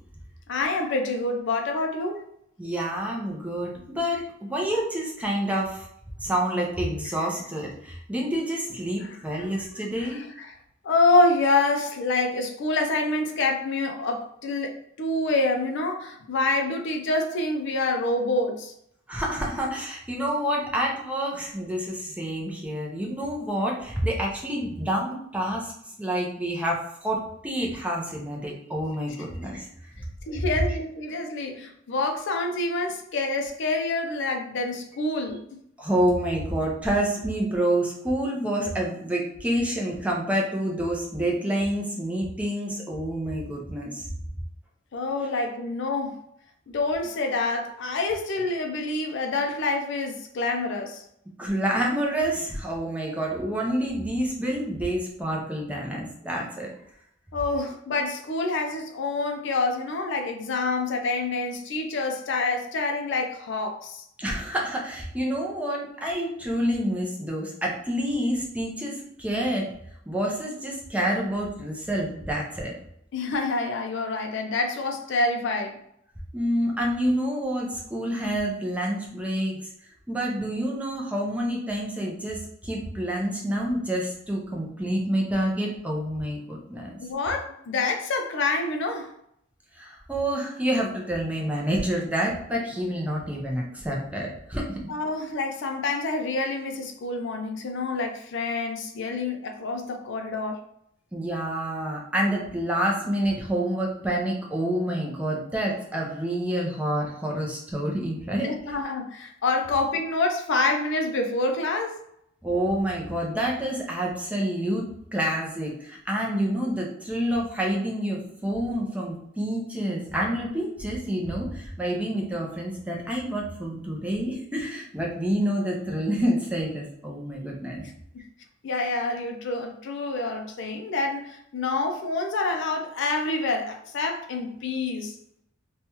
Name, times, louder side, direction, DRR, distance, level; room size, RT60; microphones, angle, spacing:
voice 1, 0.5-2.2 9.0-9.2 10.0-10.5 10.8-18.7 30.3-35.4 44.9-46.2 46.7-51.0 57.3-64.0 73.1-75.7 87.0-89.1 94.9-100.6 108.4-111.9 128.6-135.1, left 2 dB, 60° left, 4 dB, 0.4 m, -27 dB
voice 2, 2.6-5.9 6.2-10.2 19.1-25.7 26.0-29.7 35.8-44.1 51.4-56.7 64.2-69.7 70.1-72.7 76.3-79.6 80.1-87.0 89.8-94.8 101.1-108.6 112.4-114.9 115.1-127.8, right 1 dB, 5° right, -2 dB, 0.5 m, -28 dB
3.0 x 2.3 x 2.9 m, 0.71 s
head